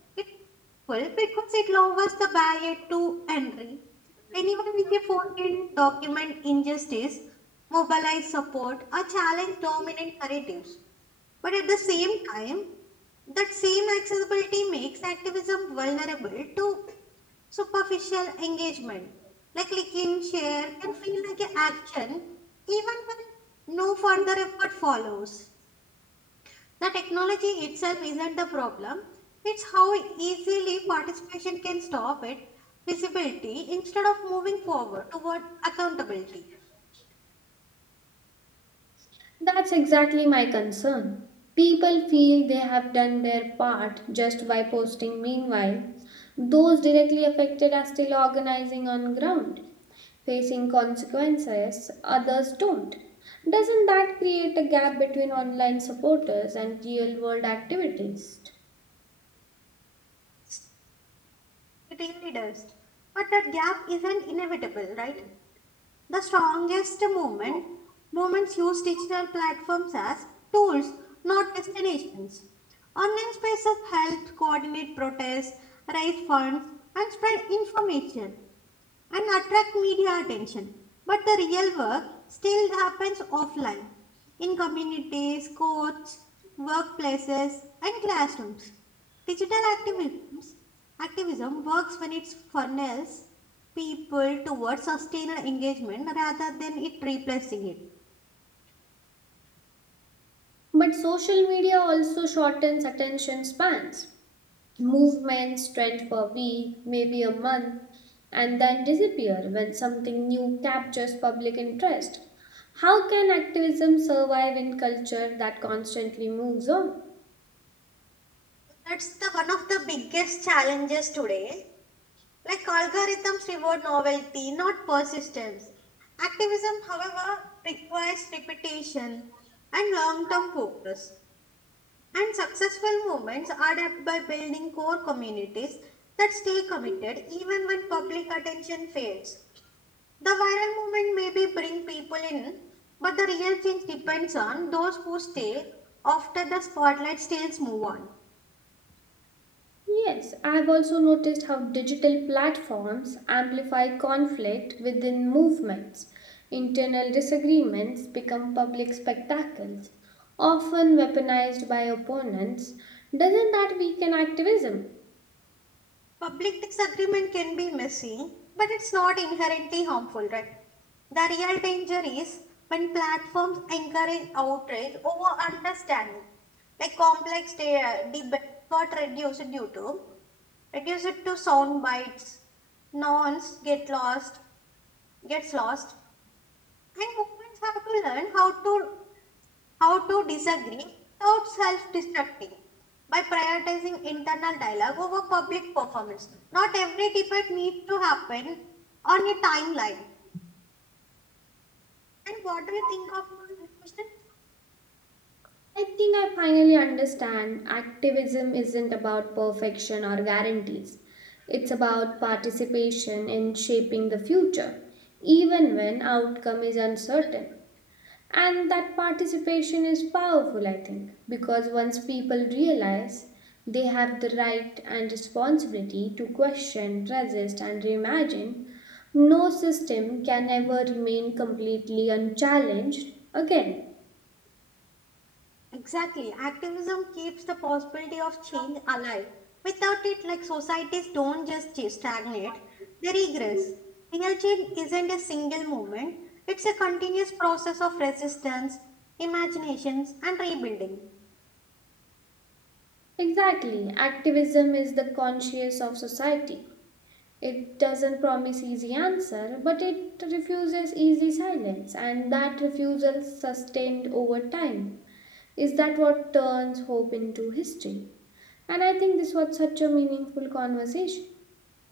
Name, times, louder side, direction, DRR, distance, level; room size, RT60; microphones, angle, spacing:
voice 1, 0.9-3.8 4.3-7.2 7.7-10.7 11.4-12.7 13.3-16.8 17.5-19.1 19.5-22.2 22.7-23.1 23.7-25.5 26.5-29.0 29.4-32.4 32.9-36.4 60.5-60.6 62.0-62.6 63.1-65.1 66.1-67.6 68.1-70.2 70.5-70.9 71.2-72.4 73.0-75.5 75.9-76.6 76.9-78.4 79.1-80.7 81.1-82.0 82.4-83.9 84.4-86.2 86.6-87.5 87.8-88.7 89.3-90.5 91.0-93.1 93.8-97.8 118.9-121.6 122.4-125.6 126.2-129.2 129.7-131.1 132.1-135.7 136.2-139.3 140.2-142.6 143.0-145.6 146.0-148.1 166.2-168.3 168.6-170.4 171.1-172.4 172.7-176.2 176.8-178.4 178.7-180.0 180.7-182.4 182.9-184.3 185.2-185.8 186.9-188.9 189.8-190.9 191.2-192.5 193.1-196.3 196.5-198.6 199.0-200.0 202.3-203.2 204.0-204.1 235.7-239.3 239.6-242.5 243.0-243.6 244.1-246.1 246.5-248.8 249.2-251.1, equal, 5° left, 3 dB, 0.6 m, -28 dB
voice 2, 39.4-41.2 41.6-49.5 50.0-51.8 52.0-52.9 53.2-58.3 65.1-65.2 67.5-67.6 89.9-90.0 100.7-104.0 104.8-107.7 108.3-112.1 112.5-116.9 130.3-130.4 136.8-137.0 137.9-138.1 149.9-155.8 156.2-159.8 160.4-164.8 177.9-178.1 202.8-202.9 205.8-210.8 211.2-214.7 215.2-217.5 218.3-223.2 223.7-233.1 233.3-233.8 238.5-238.6 242.5-242.6 243.5-243.7 253.2-256.6 257.4-264.9 265.3-268.0 268.7-271.2, right 2 dB, 20° right, 6 dB, 0.9 m, -25 dB
14.5 x 6.0 x 8.1 m, 0.75 s
head